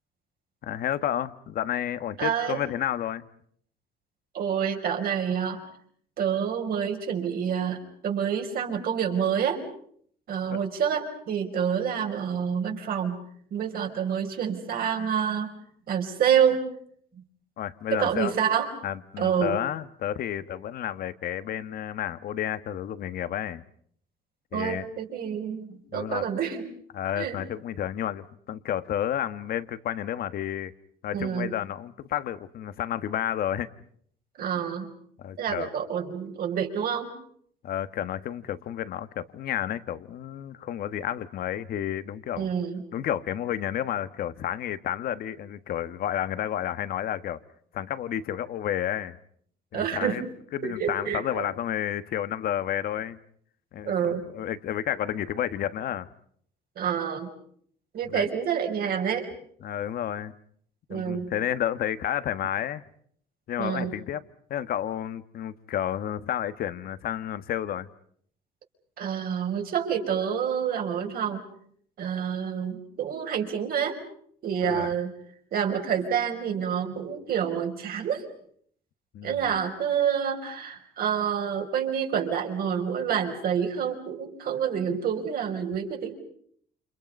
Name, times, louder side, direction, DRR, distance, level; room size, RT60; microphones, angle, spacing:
voice 1, 0.6-3.2 10.5-10.6 17.6-18.3 18.8-23.6 24.5-24.9 25.9-26.2 26.9-30.7 31.0-33.7 35.2-35.7 37.6-42.5 42.9-47.4 47.7-49.2 49.7-50.2 50.5-53.2 53.7-56.1 58.1-58.2 59.6-60.3 60.9-62.8 63.5-64.2 64.5-67.9 74.6-74.9 79.1-79.5, left 10 dB, 60° left, 13 dB, 1.4 m, -31 dB
voice 2, 2.2-2.6 4.3-5.6 6.2-9.6 10.3-13.2 13.5-15.5 15.9-16.6 17.9-18.7 19.2-19.6 24.5-26.6 27.2-27.4 31.1-31.5 34.4-34.9 35.4-37.1 42.4-42.8 49.7-50.3 50.6-51.5 53.9-54.3 56.8-57.3 57.9-59.3 60.9-61.3 63.6-63.9 69.0-71.4 72.0-74.0 74.4-75.1 75.5-78.3 79.2-86.1, right 8 dB, 60° right, 3 dB, 5.4 m, -28 dB
29.5 x 28.0 x 5.4 m, 0.63 s
cardioid pair, 110°, 17 cm